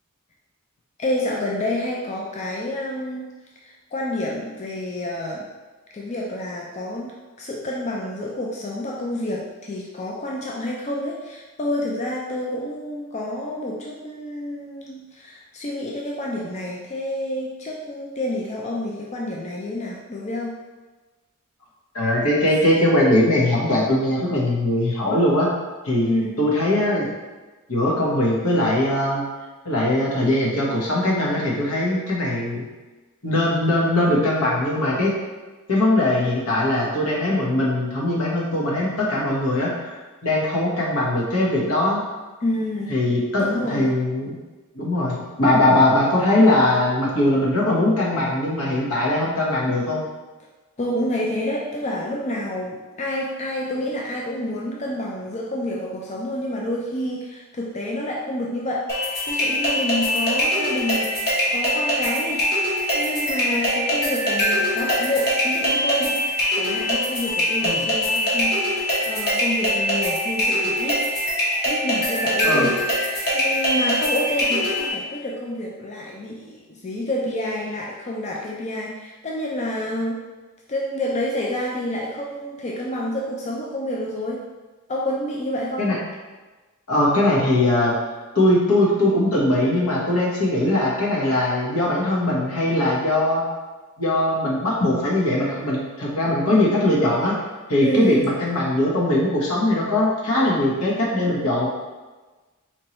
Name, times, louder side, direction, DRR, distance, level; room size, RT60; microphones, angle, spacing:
voice 1, 1.0-3.3 3.6-5.5 5.9-7.1 7.4-20.6 26.1-26.4 42.4-42.9 43.4-43.9 50.8-61.2 61.5-62.5 62.9-66.2 66.5-71.3 71.7-72.8 73.3-80.2 80.7-84.5 84.9-85.9 97.8-98.3, left 1 dB, 30° left, -2 dB, 0.4 m, -28 dB
voice 2, 21.9-25.5 25.8-27.1 27.7-29.2 29.6-32.6 33.2-35.1 35.7-39.9 40.2-42.0 42.9-44.3 44.7-50.0 67.6-67.8 72.4-72.7 85.8-86.0 86.9-88.0 88.3-93.4 94.0-97.3 97.7-101.7, left 1 dB, 75° left, -4 dB, 1.1 m, -20 dB
sound 1, 58.9-74.9, equal, 50° left, 1.1 m, -23 dB
4.4 x 3.0 x 2.9 m, 1.2 s
head